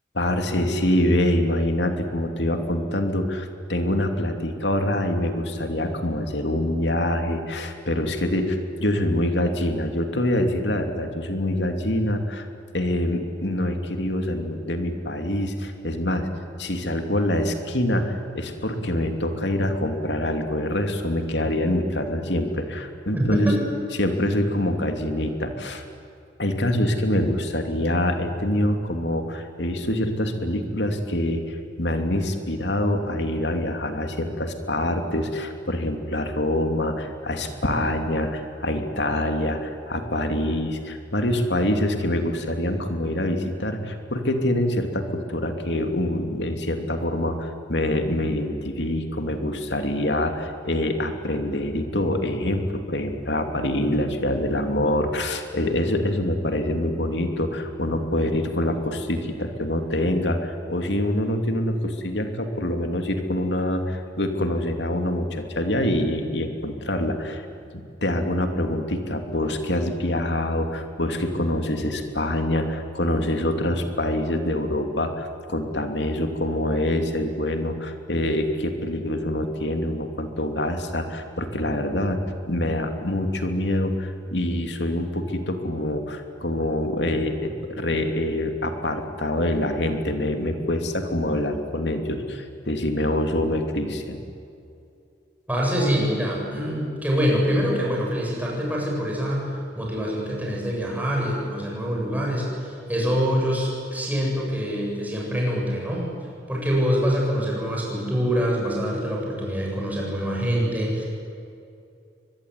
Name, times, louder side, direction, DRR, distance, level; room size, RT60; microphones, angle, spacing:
voice 1, 0.1-12.5 12.7-16.3 16.6-23.5 24.0-25.8 26.4-67.4 67.7-82.2 82.5-94.2, left 1 dB, 75° left, 5 dB, 2.9 m, -25 dB
voice 2, 23.1-23.5 95.5-106.1 106.5-111.1, equal, 10° right, -3 dB, 7.8 m, -25 dB
24.5 x 21.5 x 9.7 m, 2.5 s
head